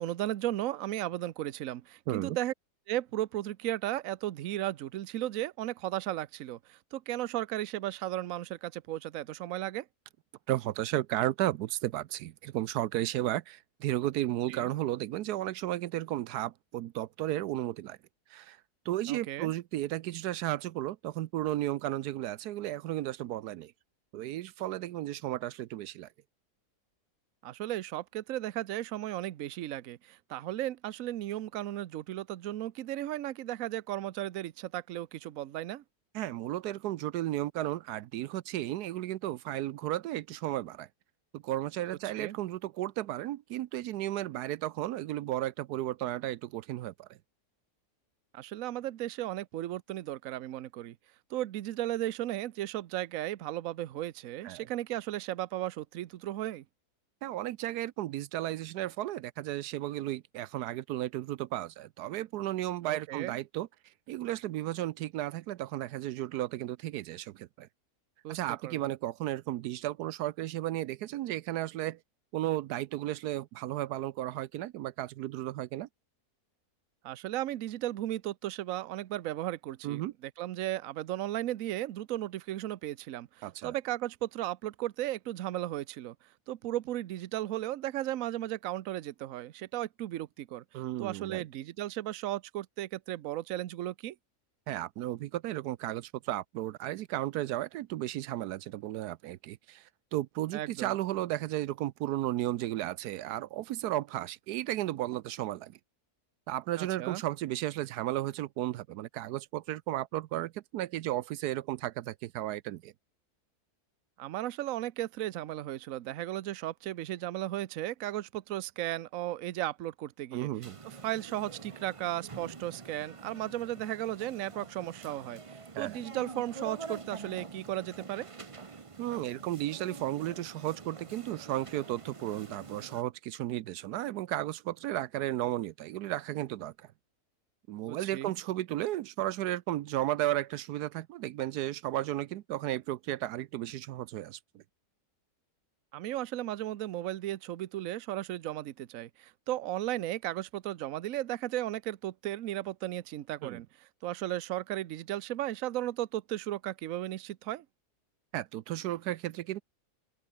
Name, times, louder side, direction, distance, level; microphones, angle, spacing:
voice 1, 0.0-2.5 2.9-9.9 14.5-14.7 19.1-19.5 27.4-35.8 42.2-42.4 48.3-50.9 51.3-56.6 62.8-63.4 68.2-68.9 77.0-86.1 86.5-90.6 91.0-94.1 100.5-100.9 106.8-107.2 114.2-120.5 120.8-128.3 137.9-138.3 145.9-153.7 154.0-157.6, right 14 dB, 65° right, 1.0 m, -35 dB
voice 2, 2.1-2.4 10.5-18.0 18.3-18.6 18.9-23.7 24.1-26.1 36.1-40.9 41.3-47.1 54.4-54.7 57.2-63.7 64.1-67.7 68.3-72.0 72.3-75.9 79.8-80.1 83.4-83.7 90.7-91.4 94.7-105.8 106.5-112.9 120.3-120.8 125.7-126.0 129.0-136.9 137.7-144.6 153.4-153.6 158.3-159.6, right 14 dB, 85° right, 1.2 m, -34 dB
sound 1, 120.6-133.0, right 5 dB, 30° right, 0.6 m, -46 dB
omnidirectional pair, 1.7 m